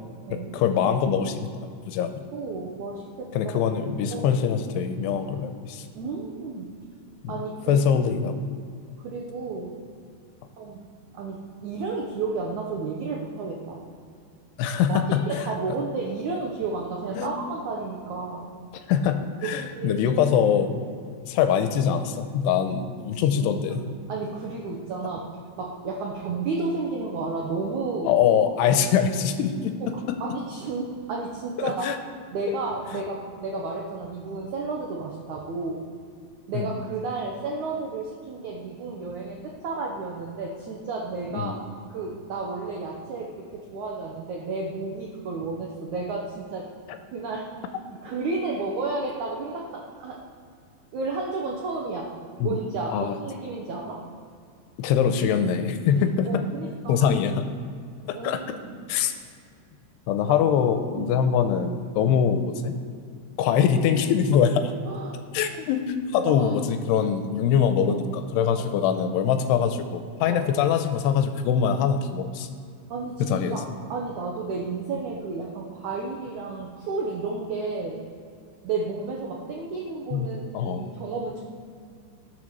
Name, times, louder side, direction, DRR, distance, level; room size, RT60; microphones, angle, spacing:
voice 1, 0.3-2.2 3.3-5.9 7.2-7.4 7.7-8.5 14.6-15.3 17.1-17.3 18.7-20.8 21.2-23.8 28.0-30.2 31.8-32.0 36.5-36.7 41.3-41.6 46.9-47.0 52.4-52.6 52.9-53.2 54.8-56.5 56.9-57.5 58.1-58.4 58.9-59.1 60.1-62.8 63.4-64.7 65.3-68.0 68.3-72.5 73.2-73.6 80.1-80.3 80.5-80.9, left 7 dB, 85° left, 8 dB, 2.7 m, -23 dB
voice 2, 2.3-3.5 3.9-4.2 5.9-6.7 7.3-7.9 9.0-9.7 10.6-10.8 11.1-13.8 14.9-15.0 15.3-18.5 19.4-20.0 23.1-23.8 24.1-25.2 25.5-28.1 29.8-31.9 32.3-35.8 36.5-41.5 41.9-46.7 47.1-47.5 48.0-50.2 50.9-52.1 52.4-54.0 55.9-57.2 58.1-58.8 60.3-60.4 60.9-61.3 62.0-62.2 64.8-65.2 66.2-66.5 67.8-68.0 68.4-68.8 70.3-70.4 72.9-73.6 73.9-78.0 78.6-81.4, right 3 dB, 80° right, -1 dB, 1.7 m, -32 dB
15.5 x 6.7 x 6.7 m, 2.3 s
omnidirectional pair, 4.9 m